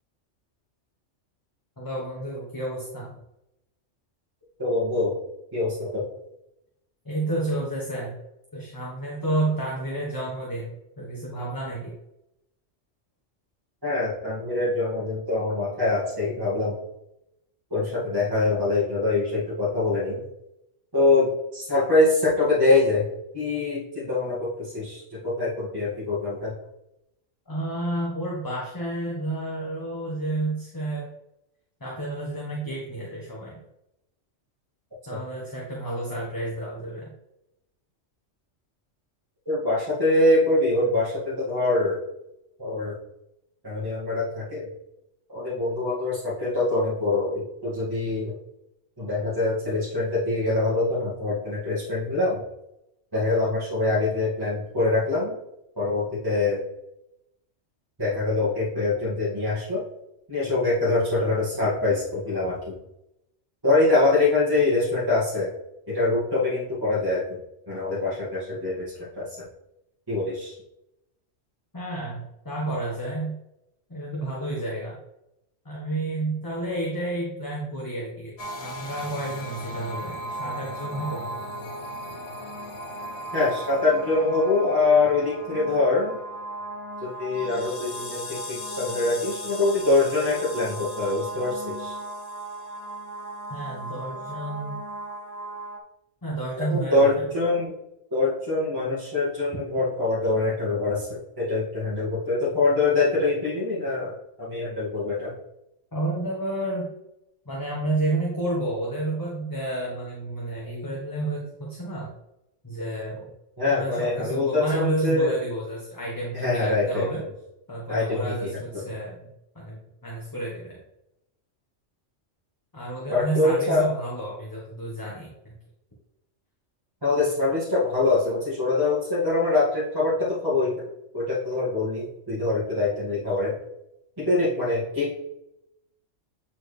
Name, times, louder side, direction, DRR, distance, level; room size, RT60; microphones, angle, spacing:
voice 1, 1.8-3.2 7.0-8.2 8.5-11.9 27.5-31.1 31.8-33.6 35.1-37.1 71.7-73.4 73.9-75.0 75.6-78.3 78.6-81.3 93.5-94.7 96.2-97.3 105.9-106.9 107.4-112.1 112.6-113.3 113.7-117.2 117.7-119.2 119.5-120.8 122.7-125.5, right 2 dB, 15° left, -5 dB, 1.2 m, -30 dB
voice 2, 4.6-5.1 5.5-6.0 13.8-16.7 17.7-20.2 20.9-23.1 23.3-26.5 35.1-35.2 39.5-42.0 42.6-43.0 43.6-44.7 45.3-48.3 49.0-52.4 53.1-55.3 55.8-56.6 58.0-59.8 60.3-62.7 63.6-65.5 65.9-67.2 67.7-69.2 70.1-70.6 83.3-86.1 87.0-92.0 96.6-97.7 98.1-104.1 104.4-105.3 113.6-115.3 116.3-117.1 117.9-118.5 123.1-123.8 127.0-130.7 131.1-133.5 134.2-135.2, left 2 dB, 20° right, -10 dB, 2.0 m, -24 dB
sound 1, 78.4-95.8, right 1 dB, 60° left, 1.2 m, -36 dB
8.7 x 4.4 x 3.3 m, 0.85 s
omnidirectional pair, 1.2 m